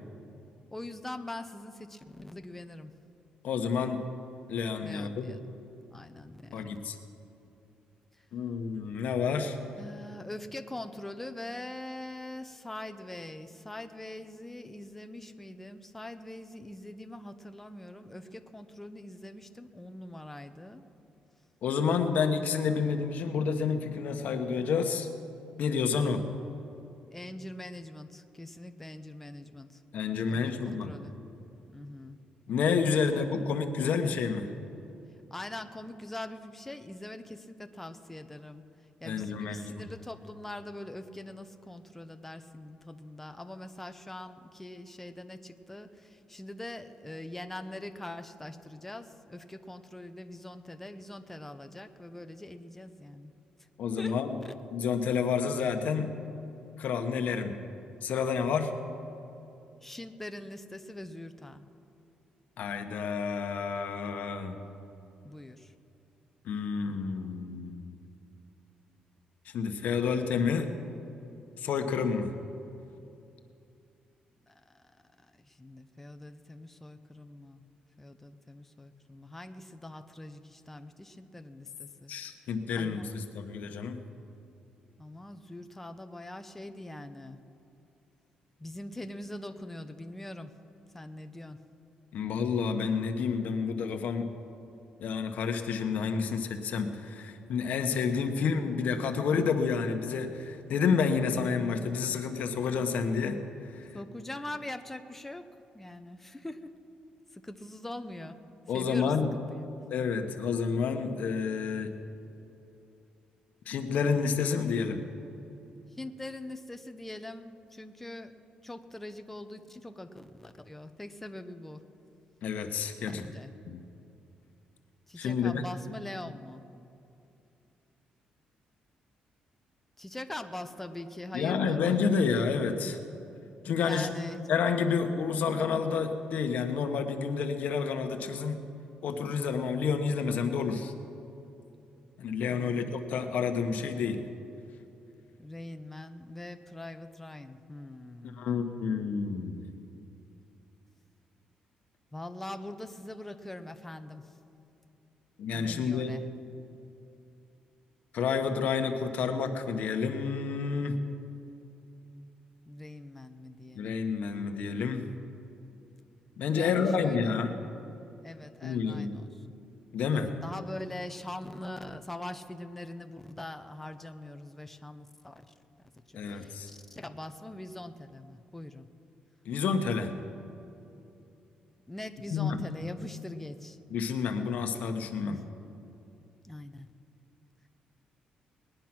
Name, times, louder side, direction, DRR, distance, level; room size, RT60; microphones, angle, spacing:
voice 1, 0.7-2.9 4.8-5.5 5.9-6.8 9.8-20.9 27.1-29.8 30.3-30.4 30.8-31.1 31.7-32.2 32.9-33.0 33.3-33.4 35.3-38.6 39.0-53.3 54.0-54.1 59.8-61.6 65.2-65.7 74.5-75.0 75.2-77.6 78.0-82.1 82.7-83.2 85.0-87.4 88.6-90.5 90.9-91.6 103.9-106.7 107.3-108.4 108.7-109.7 116.0-118.3 118.6-121.8 123.1-123.5 125.1-126.6 130.0-131.9 133.7-134.4 142.5-143.0 145.4-149.1 152.1-154.3 155.5-156.3 162.7-164.0 166.5-167.3 168.2-169.4 170.1-175.5 176.1-178.9 181.9-183.8 185.3-185.4 186.4-186.9, left 1 dB, 10° left, 7 dB, 0.7 m, -43 dB
voice 2, 3.4-4.0 4.5-5.3 6.5-7.0 8.3-9.6 21.6-25.1 25.6-26.2 29.9-31.0 32.5-34.5 39.0-39.9 53.8-54.4 54.7-56.2 56.8-57.5 58.0-58.7 62.6-64.6 66.4-67.9 69.4-70.7 71.6-72.3 82.1-84.0 92.1-94.3 95.0-103.4 103.7-103.9 108.7-109.4 109.9-111.9 113.7-115.0 122.4-123.2 123.7-123.8 125.2-125.6 131.3-133.0 133.6-134.1 134.5-138.6 139.0-140.9 142.2-144.2 148.3-149.6 155.4-156.1 158.1-161.0 163.7-165.1 166.4-167.5 168.6-169.1 169.9-170.3 176.1-176.7 179.4-180.1 182.3-182.6 183.9-185.4, left 6 dB, 70° left, 6 dB, 1.2 m, -29 dB
20.0 x 10.0 x 6.0 m, 2.8 s
cardioid pair, 120°, 3 cm